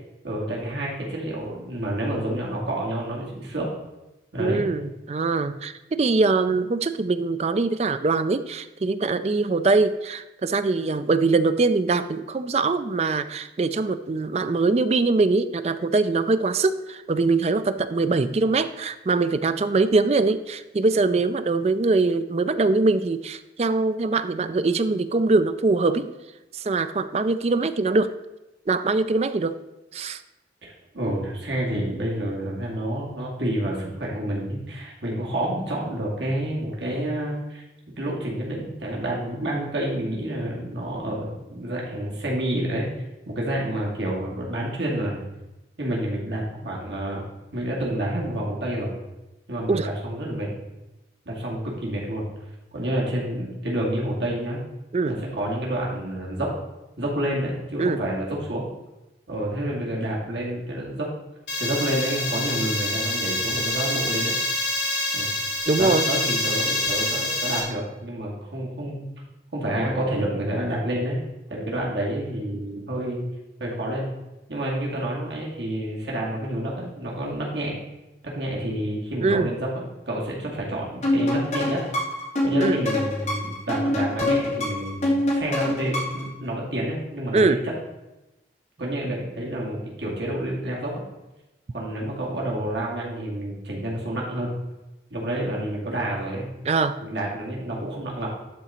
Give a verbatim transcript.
Ừ, tại vì hai cái chất liệu mà nếu mà giống nhau nó cọ nhau nó sẽ bị xước. Ừ. Đấy. À. Thế thì um, hôm trước thì mình có đi với cả đoàn ấy, thì đi tạ- đi Hồ Tây. Thật ra thì uh, bởi vì lần đầu tiên mình đạp mình cũng không rõ, mà để cho một bạn mới newbie như mình ý là đạp Hồ Tây thì nó hơi quá sức, bởi vì mình thấy là tận tận mười bảy ki lô mét mà mình phải đạp trong mấy tiếng liền ấy. Thì bây giờ nếu mà đối với người mới bắt đầu như mình thì theo theo bạn thì bạn gợi ý cho mình cái cung đường nó phù hợp ý, sao mà khoảng bao nhiêu km thì nó được, đạp bao nhiêu km thì được? Ừ, đạp xe thì bây giờ thực ra nó nó tùy vào sức khỏe của mình ý. Mình cũng khó mà chọn được cái một cái, ờ, cái lộ trình nhất định. Tại ba ba mươi cây mình nghĩ là nó ở dạng semi đấy, một cái dạng mà kiểu bán chuyên rồi. Nhưng mình thì mình đạp khoảng, ờ, mình đã từng đạp hết một vòng Hồ Tây rồi, nhưng mà Ui. mình đạp xong rất là mệt, đạp xong cực kỳ mệt luôn. Còn như là trên cái đường đi Hồ Tây nhá, nó Ừ. sẽ có những cái đoạn dốc, dốc lên đấy chứ không Ừ. phải là dốc xuống. Ờ, thế là bây giờ đạp lên cái đoạn dốc, cái dốc lên đấy có nhiều người người ta nhảy xuống người ta dắt bộ lên đấy. Ờ. Đúng Tớ rồi. tớ thì tớ tớ tớ, tớ đạp được, nhưng mà không không không phải ai có thể lực người ta đạp lên đấy, tại vì cái đoạn đấy thì hơi hơi khó lên. Nhưng mà như tớ nói lúc nãy thì xe đạp nó có nhiều nấc ấy, nó có nấc nhẹ. Nấc nhẹ thì khi mà cậu lên Ừ. dốc ấy, cậu sẽ phải chọn cái nấc nhẹ nhất. Thứ nhất thì Ừ. mình đạp đạp nó nhẹ thì mình xe nó lên, nó vẫn tiến đấy, nhưng mà nó sẽ Ừ. chậm. Có như là đấy là một cái kiểu chế độ leo dốc ấy. Còn nếu mà cậu bắt đầu lao nhanh thì mình chỉnh sang số nặng hơn, lúc đấy là mình có đà rồi ấy, Ờ. mình đạp nó nó cũng không nặng lắm.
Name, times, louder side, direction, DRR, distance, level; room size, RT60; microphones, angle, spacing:
voice 1, 0.2-3.7 4.3-4.7 30.6-37.6 38.0-42.9 43.3-45.2 45.8-47.2 47.5-48.9 49.5-50.5 51.3-52.3 52.7-54.6 55.1-56.5 57.0-58.7 59.3-61.1 61.6-64.3 65.1-65.3 65.8-69.1 69.5-71.2 71.5-73.2 73.6-74.1 74.5-77.8 78.3-79.7 80.1-81.8 82.4-87.6 88.8-91.0 91.7-94.6 95.1-96.5 97.0-98.3, right 1 dB, 80° right, -3 dB, 2.3 m, -29 dB
voice 2, 4.4-26.1 26.5-28.1 28.7-29.6 29.9-30.2 49.7-49.9 54.9-55.2 57.8-58.0 65.7-66.0 79.2-79.5 82.6-82.8 87.3-87.6 96.6-97.0, right 3 dB, 35° right, 12 dB, 0.4 m, -22 dB
sound 1, 61.5-67.6, left 2 dB, 70° left, 2.3 m, -26 dB
sound 2, 81.0-86.3, left 1 dB, 40° left, 2.1 m, -25 dB
12.0 x 4.0 x 4.3 m, 1.0 s
head